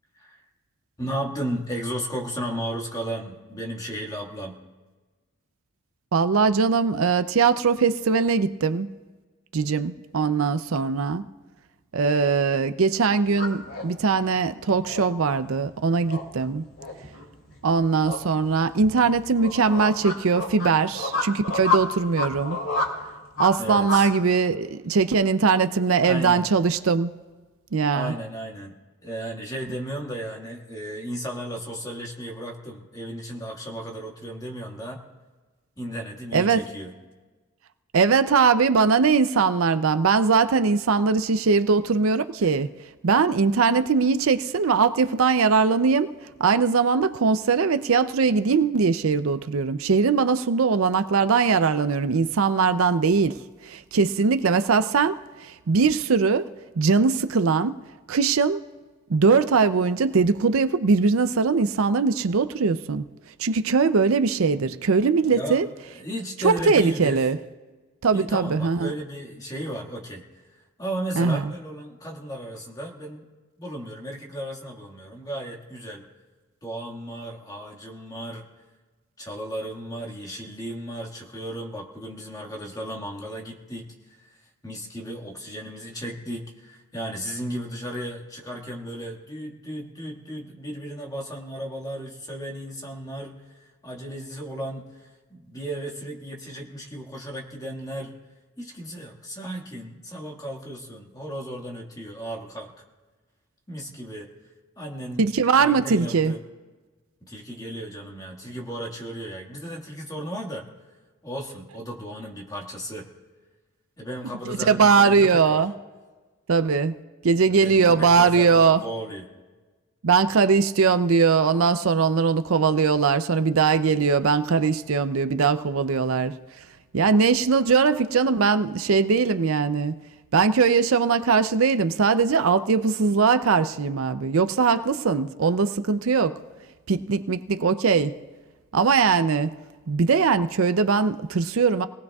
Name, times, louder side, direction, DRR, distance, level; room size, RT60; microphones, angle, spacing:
voice 1, 1.0-4.6 23.6-24.1 26.0-26.5 27.9-28.7 29.0-35.0 35.8-36.9 64.5-64.8 65.3-65.6 65.9-67.2 68.1-70.2 70.8-73.3 73.6-76.1 76.6-78.5 79.2-84.4 84.6-98.1 98.6-102.7 103.7-104.3 104.8-105.2 105.6-106.4 107.2-110.7 111.2-113.1 114.0-115.6 117.5-119.2, right 1 dB, 15° left, 0 dB, 1.8 m, -35 dB
voice 2, 6.1-8.9 9.5-11.2 11.9-16.6 17.6-22.6 23.4-27.1 27.7-28.1 36.3-36.6 37.9-42.7 43.0-46.1 46.4-53.4 53.6-56.5 56.8-57.8 58.1-58.6 59.1-63.1 63.4-65.7 66.4-67.4 68.0-68.9 71.2-71.4 105.2-106.3 114.5-115.7 116.5-116.9 117.2-118.8 120.0-126.4 126.9-130.0 130.3-136.4 136.9-138.1 138.7-139.5 139.9-141.9, right 5 dB, 75° right, 12 dB, 0.5 m, -21 dB
sound 1, 13.2-24.1, left 3 dB, 70° left, 2.5 m, -30 dB
26.5 x 18.5 x 2.4 m, 1.3 s
head